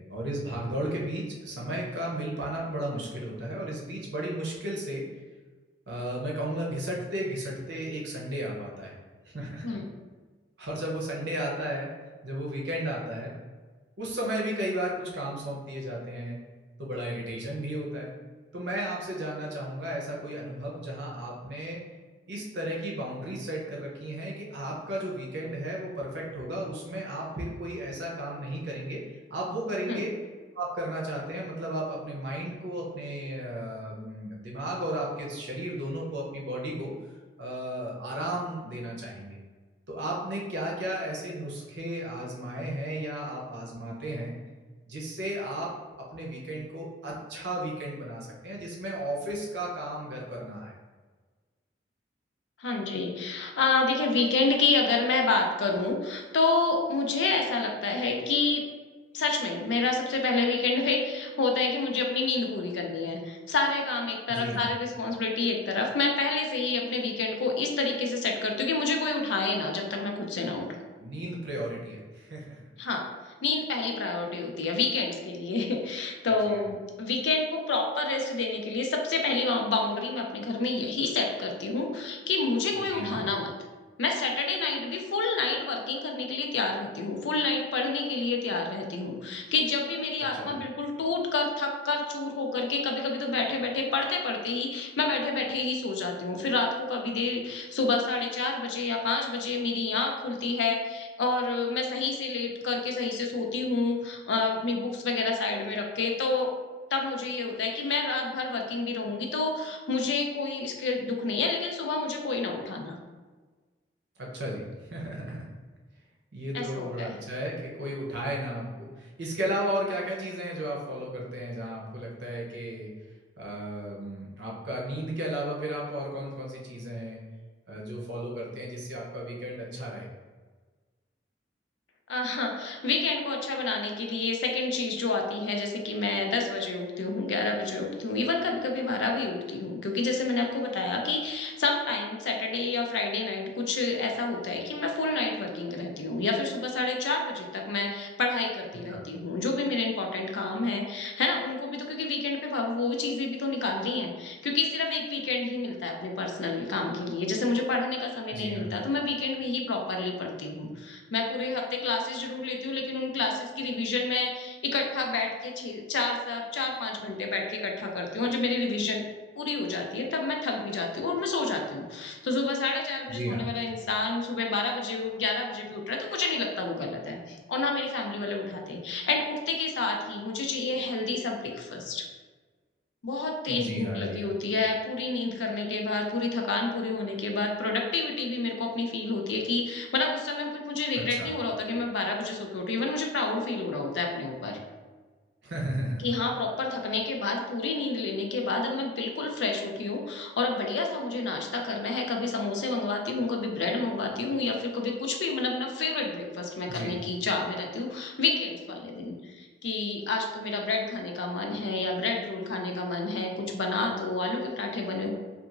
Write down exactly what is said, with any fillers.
और इस भागदौड़ के बीच समय का मिल पाना बड़ा मुश्किल होता है और इस बीच बड़ी मुश्किल से अ, मैं कहूँगा घिसटते-घिसटते एक संडे आ पाता है। और जब वो संडे आता है, जब वो वीकेंड आता है, उस समय भी कई बार कुछ काम सौंप दिए जाते हैं, तो बड़ा इरिटेशन भी होता है। तो मैं आपसे जानना चाहूँगा ऐसा कोई अनुभव जहाँ आपने इस तरह की बाउंड्रीज़ सेट कर रखी हैं कि आपका जो वीकेंड है वो परफेक्ट होगा, उसमें आप फिर कोई ऐसा काम नहीं करेंगे, आप वो करेंगे जो आप करना चाहते हैं। मतलब आप अपने माइंड को, अपने अ, दिमाग और आपके शरीर दोनों को, अपनी बॉडी को अ, आराम देना चाहेंगे। तो आपने क्या-क्या ऐसे नुस्खे आज़माए हैं या आप आज़माते हैं, जिससे आप अपने वीकेंड को अच्छा वीकेंड बना सकते हैं, जिसमें ऑफ़िस का काम घर पर ना आए? हाँ जी। अ, देखिए वीकेंड की अगर मैं बात करूँ, तो मुझे ऐसा लगता है कि सच में मेरा सबसे पहले वीकेंड पे होता है कि मुझे अपनी नींद पूरी करनी है। सारे काम एक तरफ, जी हाँ। सारी रिस्पॉन्सिबिलिटी एक तरफ, मैं पहले से ही अपने वीकेंड को इस तरीके से सेट करती हूँ कि मुझे कोई उठाए ना, जब तक मैं खुद से ना उठूँ। नींद प्रायोरिटी है। हाँ, नींद पहली प्रायोरिटी होती है वीकेंड्स के लिए। तो जी हाँ। वीकेंड को प्रॉपर रेस्ट देने के लिए सबसे पहली बा बाउंड्री मैं अपने घर में यही सेट करती हूँ कि मुझे कोई जी हाँ। उठाना मत। मैं सैटरडे नाइट भी फुल नाइट वर्किंग करने के लिए तैयार रहती हूँ, फुल नाइट पढ़ने के लिए तैयार रहती हूँ, कि जब भी मेरी आत्मा अच्छा। बिल्कुल टूट कर, थक कर, चूर होकर के कभी-कभी तो बैठे-बैठे, पढ़ते-पढ़ते ही मैं बैठे-बैठे ही सो जाती हूँ। फिर रात को कभी देर सुबह साढ़े चार बजे या पाँच बजे मेरी आँख खुलती है और मैं सही से लेट करके सही से सोती हूँ, अ, अपनी बुक्स वगैरह साइड में रख के, तो तब मुझे ये होता है कि मैं रात भर वर्किंग भी रहूँगी तो मुझे कोई इसके दुःख नहीं है, लेकिन सुबह मुझे कोई ना उठाना, अच्छा जी। ये तो ऐसा होता बड़ा है। अच्छा है कि कोई उठाए ना आपको। इसके अलावा और क्या-क्या चीज़ें हैं जो आप फ़ॉलो करते हैं जहाँ आपको लगता है कि अम, आपका नींद के अलावा फिर आप और कौन-कौन सी चीज़ें हैं अ, जो फ़ॉलो करते हैं जिससे आपका वीकेंड अच्छा रहे? अ, हाँ, वीकेंड को अच्छा बनाने के लिए सेकंड चीज़ जो आती है, जैसे कि मैं दस बजे उठती हूँ, ग्यारह बजे उठती हूँ, इवन कभी-कभी बारह भी उठती हूँ। क्योंकि जैसे मैंने आपको बताया कि सम टाइम सैटरडे या फ्राइडे नाइट कुछ ऐसा होता है कि मैं फुल नाइट वर्किंग रहती हूँ या फिर सुबह साढ़े चार बजे तक मैं पढ़ाई करती अच्छा। रहती हूँ। जो भी मेरे इम्पोर्टेंट काम हैं, है ना? उनको भी तो, क्योंकि वीकेंड पे व वो चीज़ें भी तो निकालनी हैं, क्योंकि सिर्फ़ एक वीकेंड ही मिलता है अपने पर्सनल काम के लिए। जैसे मुझे पढ़ने का समय नहीं जी हाँ। मिलता, तो मैं वीकेंड में ही प्रॉपरली पढ़ती हूँ। मैं पूरे हफ्ते क्लासेस ज़रूर लेती हूँ, लेकिन उन क्लासेस की रिवीजन मैं इकट्ठा बैठ के छह चार सा चार पाँच घंटे बैठ के इकट्ठा करती हूँ, और जब मेरी रिवीजन पूरी हो जाती है, तब मैं थक भी जाती हूँ और मैं सो जाती हूँ। तो सुबह साढ़े चार बजे जी सोने हाँ। वाला इंसान सुबह बारह बजे भी ग्यारह बजे भी उठ रहा है, तो मुझे नहीं लगता वो गलत है, और ना मेरी फैमिली वाले उठाते। एंड उठते के साथ ही मुझे चाहिए हेल्दी सा ब्रेकफास्ट। बहुत तेज जी भूख हाँ, जी लगी हाँ। होती है, पूरी नींद करने के बाद, पूरी थकान पूरी होने के बाद, प्रोडक्टिविटी भी मेरे को अपनी फ़ील होती है कि मतलब उस समय पे मुझे रिग्रेट अच्छा। नहीं हो रहा होता कि मैं बारह बजे सो के उठी। इवन मुझे प्राउड फ़ील हो रहा होता है अपने ऊपर कि हाँ, प्रॉपर थकने के बाद, पूरी नींद लेने के बाद अब मैं बिल्कुल फ्रेश उठी हूँ और अब बढ़िया-सा मुझे नाश्ता करना है। कभी समोसे मँगवाती हूँ, कभी ब्रेड मँगवाती हूँ या फिर कभी कुछ भी, मतलब अपना फ़ेवरेट ब्रेकफ़ास्ट मैं करने जी। की चाह में रहती हूँ वीकेंड्स वाले दिन, कि आज तो मेरा ब्रेड खाने का मन है या ब्रेड रोल खाने का मन है, कुछ बना दो, आलू के पराठे बने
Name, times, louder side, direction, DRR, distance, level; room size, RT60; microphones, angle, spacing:
voice 1, 0.1-5.1 5.9-8.9 9.3-9.7 10.6-11.9 12.2-13.3 14.0-16.4 16.8-18.1 18.5-21.8 22.3-30.1 30.5-36.9 37.4-39.4 39.9-44.3 44.9-45.7 46.1-50.7 64.3-64.6 71.0-72.6 76.3-76.6 82.8-83.2 90.4-90.6 114.2-115.4 116.3-122.9 123.4-127.2 127.7-130.1 148.9-149.0 158.3-158.7 173.1-173.5 183.5-184.3 191.0-191.3 195.4-196.0 206.7-207.0, right 1 dB, 80° right, -2 dB, 0.7 m, -34 dB
voice 2, 52.6-58.6 59.1-70.7 72.8-83.5 84.0-106.5 106.9-113.0 116.5-117.2 132.1-169.0 169.4-182.1 183.0-194.6 196.0-215.1, left 3 dB, 90° left, 2 dB, 0.4 m, -29 dB
2.8 x 2.4 x 2.4 m, 1.4 s
head